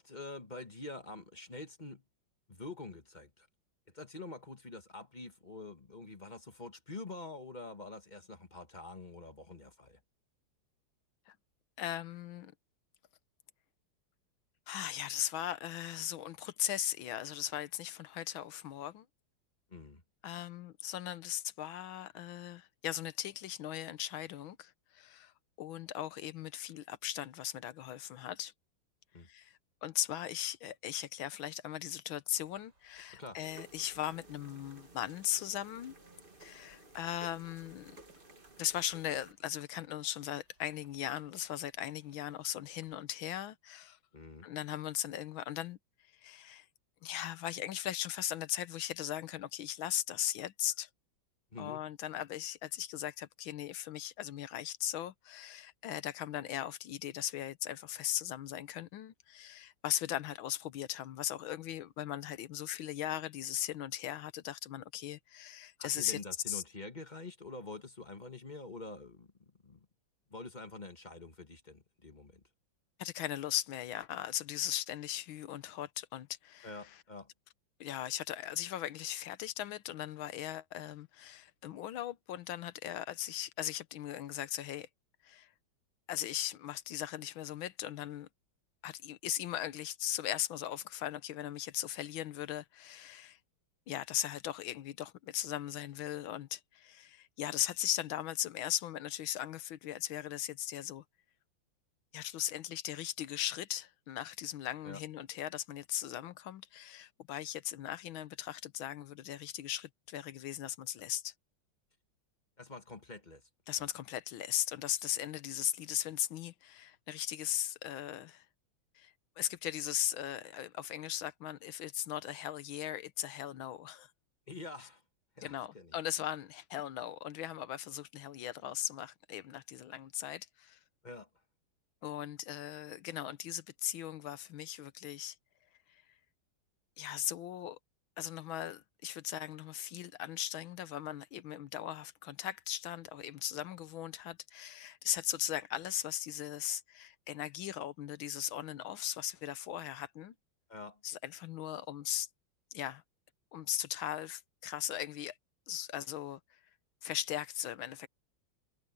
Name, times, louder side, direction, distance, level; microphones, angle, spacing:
voice 1, 0.0-2.0 2.5-3.5 3.9-10.0 19.7-20.0 29.1-29.3 33.1-33.4 44.1-44.5 51.5-51.8 65.8-69.9 70.3-72.4 76.6-77.3 104.8-105.0 112.6-113.5 124.5-125.0 125.4-125.9 131.0-131.3 150.7-151.0, left 3 dB, 25° left, 1.8 m, -46 dB
voice 2, 11.8-12.5 14.7-19.1 20.2-25.3 25.6-28.5 29.3-35.9 36.4-38.0 38.6-44.0 44.4-45.8 46.1-46.7 47.0-50.9 51.6-66.2 66.5-66.6 73.0-77.0 77.8-84.9 85.2-85.5 86.1-88.3 88.8-93.4 93.9-101.0 102.1-111.3 113.7-118.5 118.9-124.1 125.4-130.8 132.0-135.4 135.9-136.0 137.0-137.8 138.2-150.3 151.0-152.3 152.7-153.0 153.5-155.4 155.7-156.6 157.0-158.1, left 12 dB, 80° left, 1.6 m, -38 dB
sound 1, 32.3-43.0, right 2 dB, 55° right, 7.4 m, -70 dB
sound 2, 33.4-39.3, right 2 dB, 25° right, 2.5 m, -56 dB
omnidirectional pair, 2.2 m